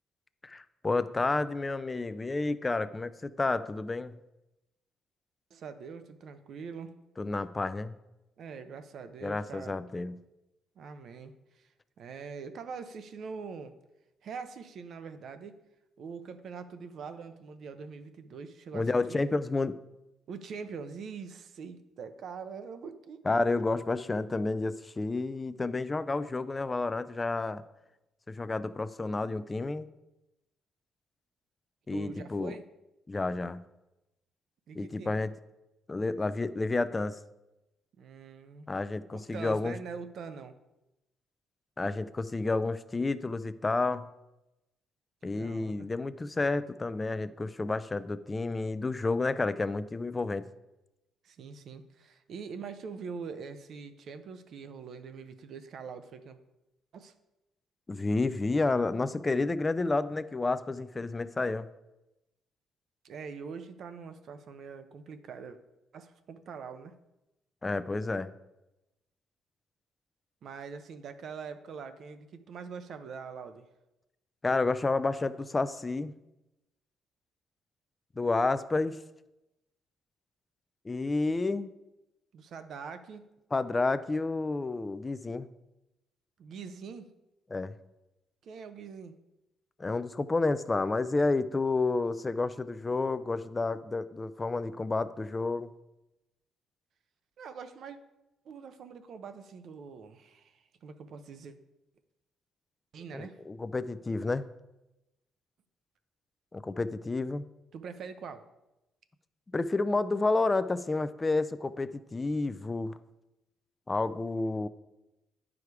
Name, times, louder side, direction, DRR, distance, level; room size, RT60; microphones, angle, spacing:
voice 1, 0.4-4.2 7.2-7.9 9.2-10.2 18.7-19.8 23.2-27.6 28.3-29.9 31.9-32.6 33.1-33.6 34.7-35.3 35.9-37.2 38.7-39.8 41.8-44.1 45.2-50.5 57.9-61.7 67.6-68.3 74.4-76.1 78.2-79.0 80.8-81.7 83.5-85.5 87.5-87.7 89.8-95.7 103.1-104.4 106.5-107.5 109.5-113.0 113.9-114.7, left 3 dB, 20° left, 14 dB, 0.4 m, -30 dB
voice 2, 5.5-6.9 8.4-9.7 10.8-11.7 12.0-13.7 14.2-15.6 16.0-19.2 20.3-23.2 31.9-32.6 34.7-35.2 38.0-38.7 39.1-40.5 45.3-45.9 51.2-56.4 56.9-57.1 63.0-65.6 65.9-66.9 70.4-73.7 82.3-83.2 86.4-87.1 88.4-89.2 97.4-98.0 98.4-101.6 102.9-103.4 107.7-108.5, right 5 dB, 60° right, 10 dB, 0.7 m, -43 dB
9.6 x 4.9 x 4.7 m, 0.96 s
cardioid pair, 100°, 0 cm